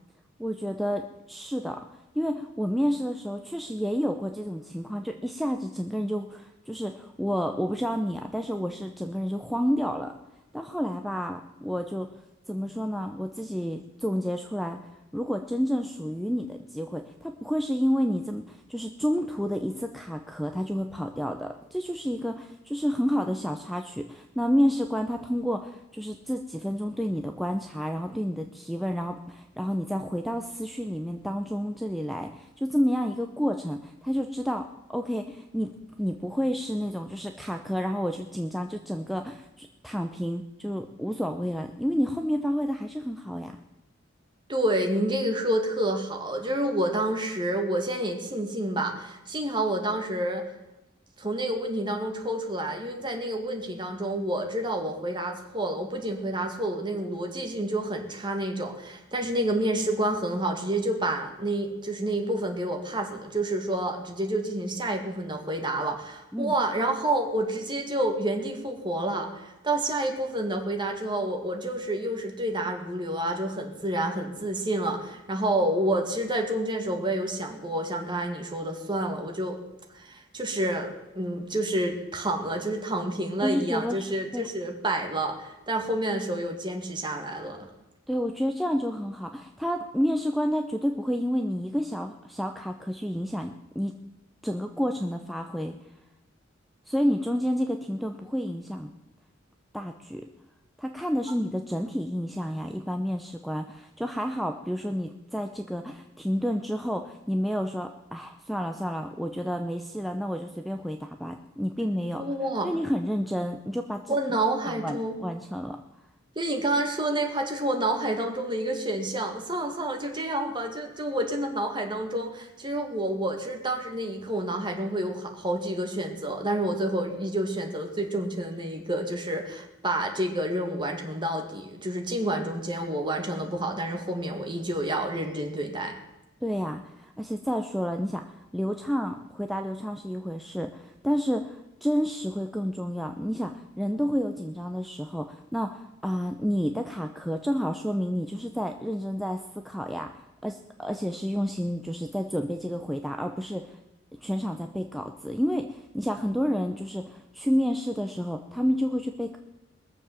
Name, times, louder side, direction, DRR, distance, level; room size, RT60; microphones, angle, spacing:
voice 1, 0.4-1.8 2.1-10.1 10.5-12.1 12.5-14.8 15.1-35.7 36.0-43.6 66.3-66.5 83.4-84.5 88.1-94.0 94.4-95.7 96.9-98.9 99.7-100.2 100.8-112.2 112.6-114.2 114.7-115.8 136.4-153.8 154.2-159.4, equal, ahead, 4 dB, 0.6 m, -30 dB
voice 2, 44.5-50.4 51.2-79.6 79.9-87.6 112.2-112.7 114.1-115.2 116.4-136.0, right 1 dB, 25° right, 3 dB, 1.9 m, -29 dB
20.5 x 7.2 x 7.3 m, 0.99 s
head